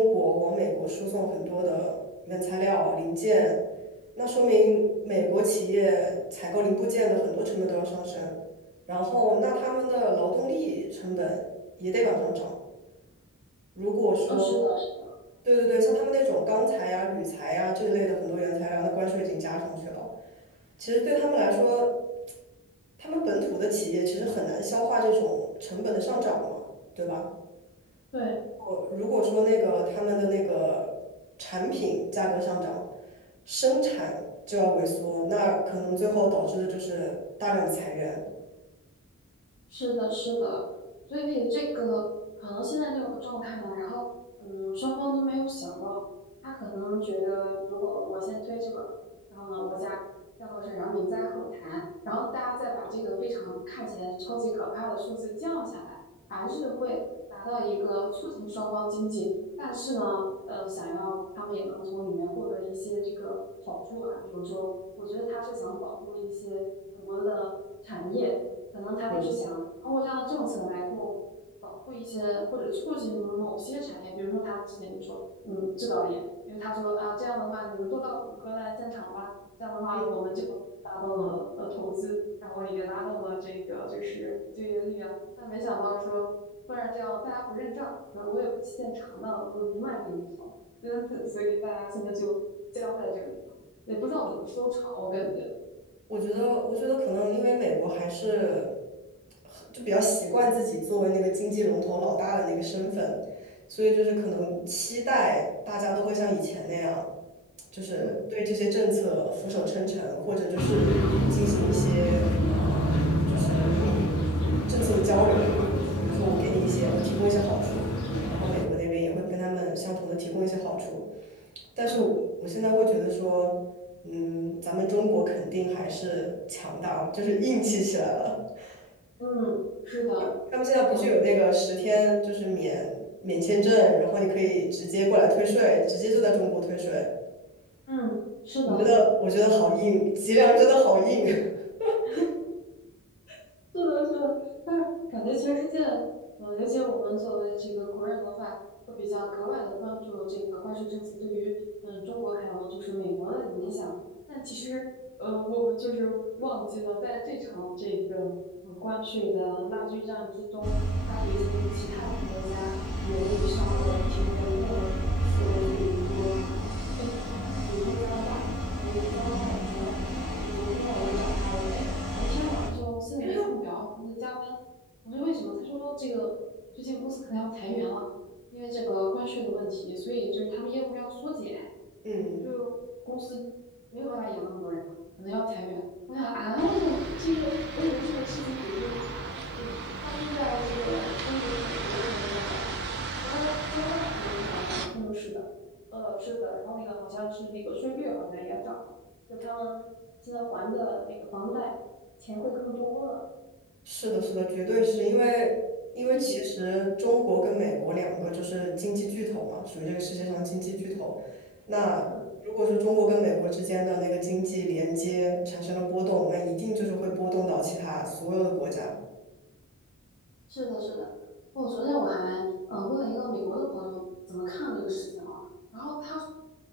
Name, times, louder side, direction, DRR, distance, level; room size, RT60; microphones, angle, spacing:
voice 1, 0.0-2.0 2.3-3.6 4.2-8.3 8.9-11.4 11.8-12.5 13.7-14.5 15.4-20.1 20.8-21.9 23.0-26.6 27.0-27.3 28.6-30.9 31.4-32.8 33.5-37.1 37.4-38.2 69.1-69.2 79.9-80.0 96.1-98.7 99.5-103.2 103.7-107.1 107.7-110.9 111.3-113.0 113.3-114.0 114.7-115.7 116.0-117.9 118.3-121.0 121.8-122.1 122.4-123.6 124.0-128.8 130.2-137.1 138.7-141.5 141.8-142.2 165.2-165.5 173.2-173.5 182.0-182.4 203.9-205.5 205.9-211.1 211.7-212.1 212.4-219.0, right 1 dB, 35° right, -2 dB, 1.2 m, -26 dB
voice 2, 14.3-15.1 28.1-28.4 39.7-40.6 41.1-42.0 42.4-44.0 44.4-46.0 46.4-48.9 49.3-50.0 50.4-55.9 56.3-57.0 57.3-59.3 59.6-63.4 63.7-64.7 65.0-66.6 66.9-67.5 67.8-68.3 68.7-71.1 71.6-75.2 75.4-76.2 76.5-79.3 79.6-80.4 80.8-85.1 85.4-86.3 86.7-90.5 90.8-92.3 92.7-93.4 93.9-95.5 108.0-108.1 121.8-122.1 129.2-129.6 129.8-130.3 130.9-131.0 137.9-138.9 142.0-142.3 143.3-143.4 143.7-144.4 144.7-146.0 146.4-148.5 148.9-151.5 151.8-153.9 154.3-154.8 155.2-158.3 158.6-160.7 161.1-162.7 163.0-164.9 165.3-166.4 166.8-167.1 167.6-168.4 168.7-170.0 170.4-174.5 175.0-176.3 176.7-178.0 178.5-181.6 182.4-183.4 183.9-184.8 185.2-185.8 186.1-188.9 189.5-189.7 190.0-192.7 193.2-195.4 195.9-198.8 199.3-199.8 200.2-201.7 202.2-203.2 206.1-206.4 212.1-212.2 220.5-221.1 221.5-225.4 225.7-226.2, equal, 40° left, -7 dB, 0.9 m, -32 dB
sound 1, 110.6-118.7, equal, 85° left, 0.7 m, -26 dB
Lonely cars, 160.6-172.7, equal, ahead, 1.2 m, -30 dB
sound 2, 186.6-194.9, right 3 dB, 50° right, 0.5 m, -35 dB
3.9 x 2.5 x 3.8 m, 1.0 s
head